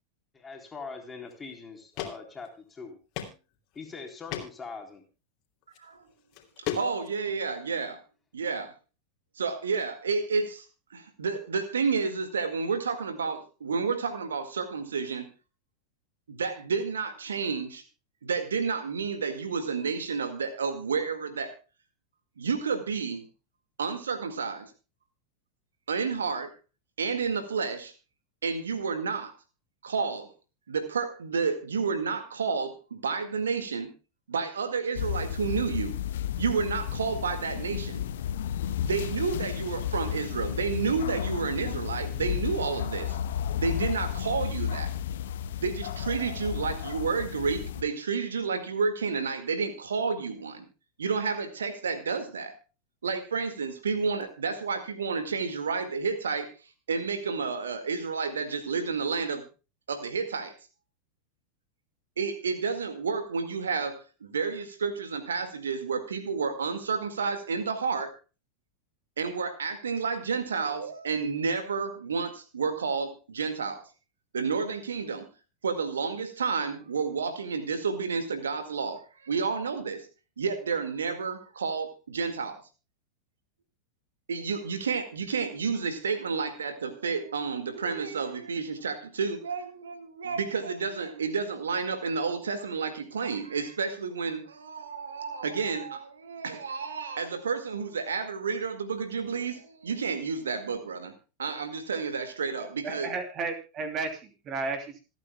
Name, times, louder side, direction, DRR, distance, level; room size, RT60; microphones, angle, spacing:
voice 1, 0.3-3.0 3.8-5.0, left 4 dB, 15° left, 3 dB, 3.7 m, -42 dB
sound 1, 1.3-1.4 1.9-2.1 2.4-2.5 3.1-3.3 3.7-3.8 4.3-4.5 5.6-5.8 6.3-7.2, left 10 dB, 40° left, 2.9 m, -34 dB
voice 2, 6.6-8.0 8.3-8.7 9.4-10.7 10.9-15.3 16.3-17.8 18.2-21.6 22.4-23.3 23.8-24.7 25.9-26.5 27.0-27.9 28.4-29.3 29.8-30.3 30.7-33.9 34.3-36.0 36.4-38.1 38.9-43.2 43.6-44.9 45.6-50.7 51.0-52.5 53.0-56.5 56.9-59.5 59.9-60.5 62.2-68.2 69.2-73.8 74.3-75.3 75.6-80.1 80.4-82.6 84.3-101.1 101.4-103.1, right 5 dB, 70° right, 10 dB, 1.9 m, -30 dB
sound 2, 34.9-47.8, left 10 dB, 60° left, 1.0 m, -33 dB
voice 3, 102.6-105.0, right 4 dB, 30° right, 7 dB, 3.0 m, -34 dB
27.0 x 9.1 x 2.3 m, 0.32 s
figure-of-eight pair, 90°, 0 cm